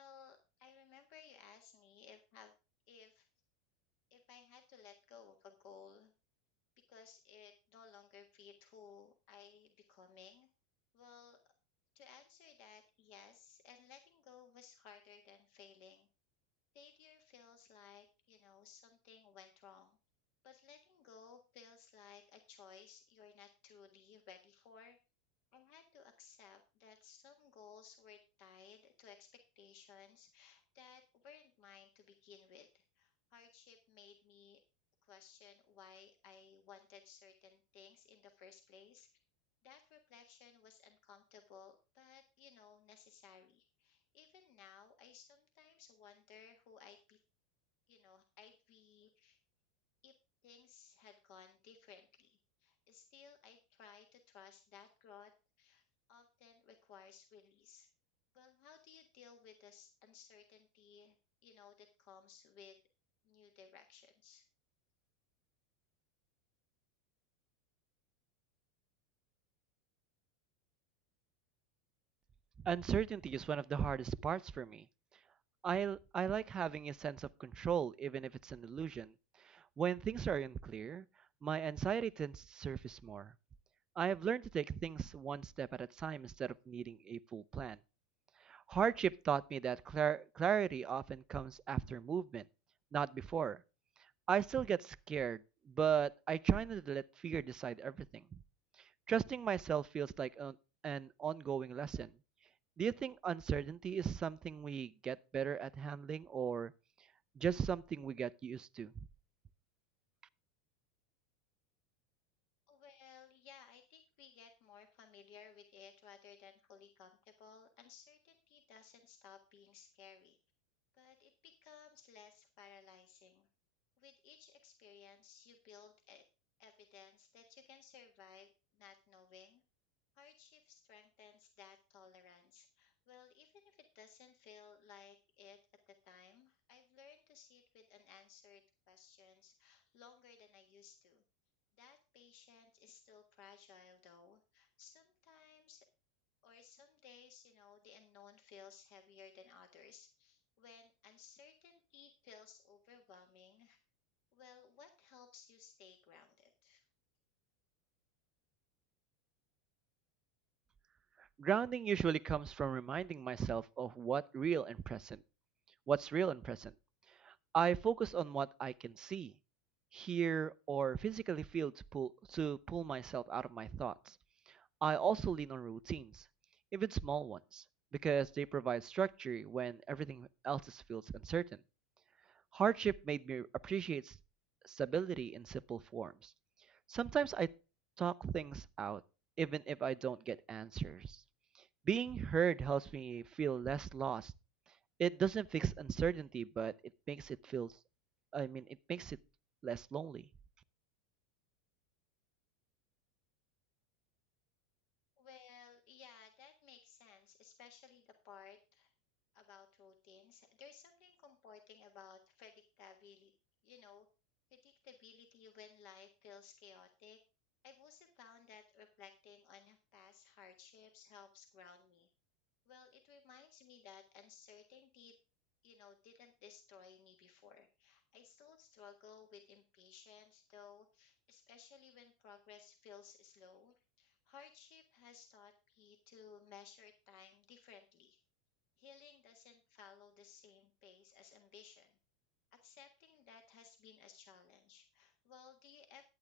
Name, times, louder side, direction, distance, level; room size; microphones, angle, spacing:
voice 1, 0.0-2.5 2.9-3.3 4.1-6.1 6.8-10.5 10.9-11.4 11.9-16.1 16.7-20.0 20.4-25.0 25.5-34.6 35.0-39.1 39.6-47.2 47.9-49.4 50.0-50.1 50.4-55.8 56.1-57.9 58.3-61.2 61.4-62.8 63.2-64.5 112.7-120.4 121.0-123.5 124.0-126.2 126.6-129.6 130.1-135.6 135.9-141.2 141.8-145.8 146.4-153.8 154.3-156.8 205.2-208.9 209.3-213.3 213.6-214.1 214.5-217.2 217.6-222.1 222.7-225.2 225.6-238.2 238.8-242.0 242.5-246.1, left 7 dB, 55° left, 1.5 m, -60 dB
voice 2, 72.6-74.8 75.6-79.1 79.4-81.0 81.4-83.3 84.0-87.8 88.5-92.4 92.9-93.6 94.3-98.2 99.1-100.6 100.8-102.1 102.8-106.7 107.4-108.9 161.4-165.2 165.9-166.7 167.2-169.3 169.9-174.2 174.8-176.2 176.7-177.6 178.0-181.4 182.5-184.2 184.6-186.3 186.9-187.5 188.0-189.0 189.4-191.2 191.9-194.3 195.0-196.7 197.1-197.8 198.3-199.2 199.6-200.3, right 7 dB, 25° right, 0.5 m, -37 dB
12.0 x 8.6 x 3.5 m
supercardioid pair, 130°, 3 cm